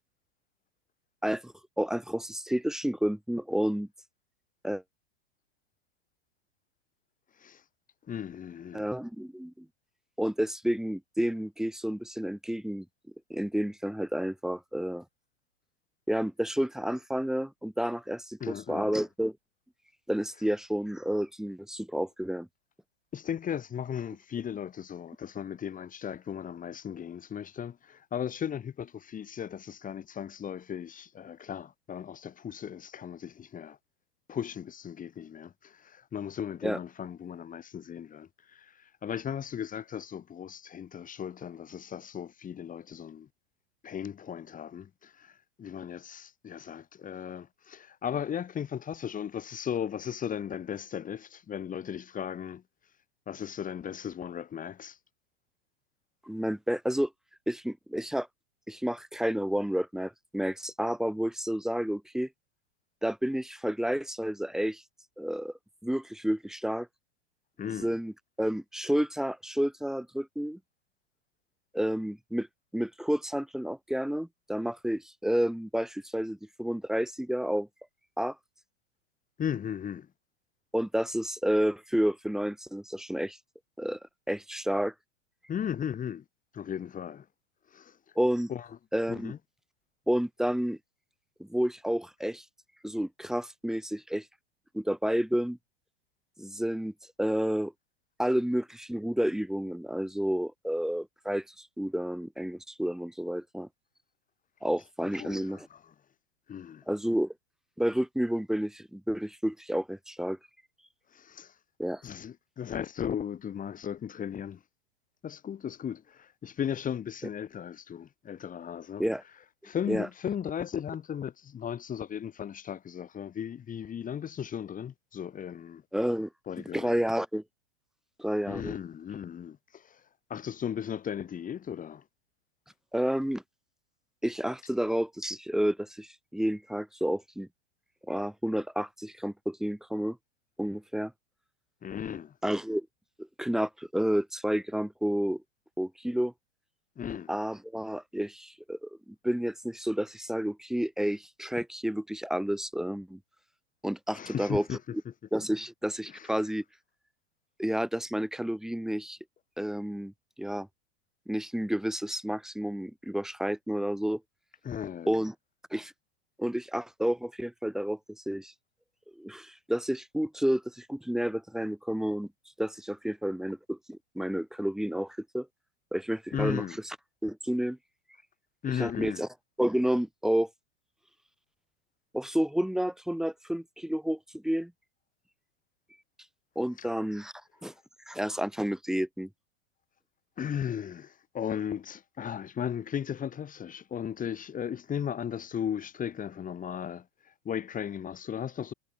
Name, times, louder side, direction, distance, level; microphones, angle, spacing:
voice 1, 1.2-3.9 4.6-4.8 8.7-9.7 10.2-12.8 13.3-15.0 16.1-19.4 20.1-22.5 36.6-36.8 56.2-57.1 57.5-58.3 58.7-62.3 63.0-64.8 65.2-65.5 65.8-66.9 67.8-68.1 68.4-70.6 71.7-72.5 72.7-77.7 78.2-78.3 80.7-83.4 83.8-84.0 84.3-84.9 88.2-88.5 88.9-89.3 90.1-90.8 91.4-92.4 92.8-94.3 94.7-95.6 96.4-96.9 97.2-97.7 98.2-103.7 104.6-105.7 106.9-107.3 107.8-110.4 111.8-112.0 119.0-119.2 119.9-120.1 125.9-126.3 126.7-127.4 128.2-128.8 132.9-133.4 134.2-137.5 138.1-140.2 140.6-141.1 142.4-142.9 143.2-145.4 145.8-146.3 147.3-153.2 153.8-154.6 154.9-155.0 155.3-156.6 157.6-159.2 159.6-160.1 160.4-160.7 161.3-164.2 165.1-165.3 165.7-165.9 166.4-168.0 168.3-168.5 169.2-172.3 172.6-175.5 175.9-177.0 177.2-177.8 178.7-179.3 179.6-180.5 182.1-184.7 186.6-187.3 187.6-187.7 188.1-189.3, equal, ahead, 6.1 m, -30 dB
voice 2, 7.3-7.6 8.1-8.9 18.4-19.1 23.1-33.8 34.3-43.3 43.8-52.6 53.3-55.0 67.6-68.0 79.4-80.1 85.5-86.2 86.5-87.3 87.7-88.2 88.5-88.7 89.1-89.4 105.1-105.9 106.5-106.8 111.1-111.6 112.0-114.6 115.2-119.0 119.6-125.8 126.5-127.0 128.4-132.0 141.8-142.3 147.0-147.3 154.1-155.1 156.1-156.5 164.6-165.2 176.3-176.8 178.6-179.3 186.8-186.9 190.4-198.7, left 8 dB, 25° left, 4.3 m, -36 dB
hypercardioid pair, 110°, 33 cm